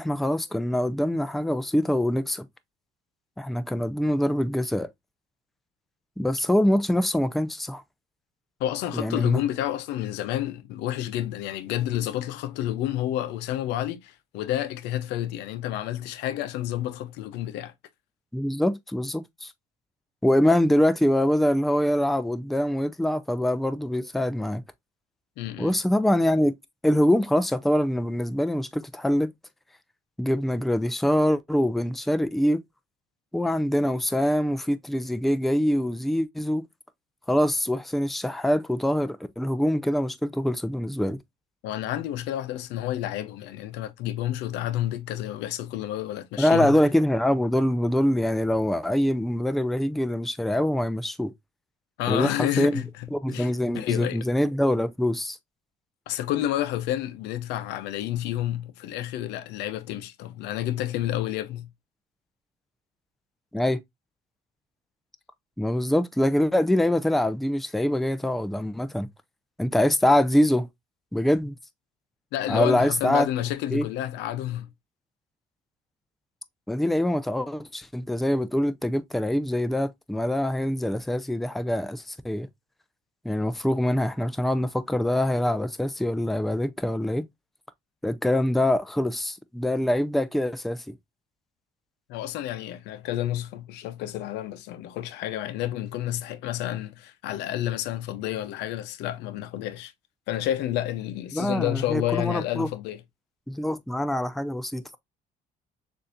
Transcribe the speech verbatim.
احنا خلاص كنا قدامنا حاجة بسيطة ونكسب. احنا كان قدامنا ضربة جزاء، بس هو الماتش نفسه ما كانش صح. هو اصلا خط يعني الهجوم ان بتاعه اصلا من زمان وحش جدا، يعني بجد اللي ظبط لي خط الهجوم هو وسام ابو علي. وده اجتهاد فردي، يعني انت ما عملتش حاجه عشان تظبط خط الهجوم بتاعك. بالظبط بالظبط. وإمام دلوقتي بقى بدأ اللي هو يلعب قدام ويطلع، فبقى برضه بيساعد معاك. امم. بس طبعا يعني الهجوم خلاص يعتبر ان بالنسبة لي مشكلته اتحلت. جبنا جراديشار وبن شرقي، وعندنا وسام، وفي تريزيجيه جاي وزيزو، خلاص، وحسين الشحات وطاهر. الهجوم كده مشكلته خلصت بالنسبة لي. وانا عندي مشكله واحده بس، ان هو يلعبهم، يعني انت ما تجيبهمش وتقعدهم دكه زي ما بيحصل كل مره، ولا لا لا، دول تمشيهم. اكيد هيلعبوا، دول دول يعني لو اي مدرب هيجي اللي مش هيلعبهم هيمشوه. اه. ودول حرفيا ميزان- ايوه ميزان- ايوه. ميزانية دولة فلوس. اصل كل مره حرفيا بندفع ملايين فيهم، وفي الاخر لا، اللعيبه بتمشي. طب لا، انا جبتك ليه من الاول يا ابني؟ اي، ما بالظبط. لكن لا، دي لعيبة تلعب، دي مش لعيبة جاية تقعد عامة. انت عايز تقعد زيزو بجد؟ لا، اللي هو ولا انت عايز حرفيا بعد تقعد المشاكل دي ايه؟ كلها تقعدهم. ما دي لعيبة ما تقعدش. انت زي ما بتقول، انت جبت لعيب زي ده، ما ده هينزل اساسي، دي حاجة اساسية. يعني المفروغ منها، احنا مش هنقعد نفكر ده هيلعب اساسي ولا هيبقى دكة ولا ايه. ده الكلام ده خلص، ده اللعيب ده كده اساسي. هو اصلا يعني احنا كذا نسخه نخشها في كاس العالم، بس ما بناخدش حاجه، مع اننا بنكون نستحق مثلا على الاقل مثلا فضيه ولا حاجه، بس لا ما بناخدهاش. فانا شايف ان لا، السيزون ده ان لا، شاء هي الله كل يعني مرة على الاقل بتقف فضيه. بتقف معانا على حاجة بسيطة.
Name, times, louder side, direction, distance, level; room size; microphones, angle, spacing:
voice 1, 0.0-2.5 3.4-4.9 6.2-7.8 8.9-9.4 18.3-19.5 20.2-24.6 25.6-26.5 26.8-29.3 30.2-32.6 33.3-36.6 37.3-41.2 46.4-51.3 52.1-52.8 53.1-55.4 63.5-63.8 65.6-69.1 69.6-70.7 71.1-71.5 72.5-73.3 73.7-73.9 76.7-82.5 83.2-87.2 88.0-91.0 101.3-102.7 103.5-104.8, left 1 dB, ahead, 0.4 m, -24 dB
voice 2, 8.6-17.7 25.4-25.8 41.6-46.8 52.0-54.2 56.1-61.7 72.3-74.7 92.1-99.9 100.3-103.0, left 12 dB, 90° left, 0.6 m, -30 dB
6.7 x 2.6 x 2.4 m
cardioid pair, 110°, 17 cm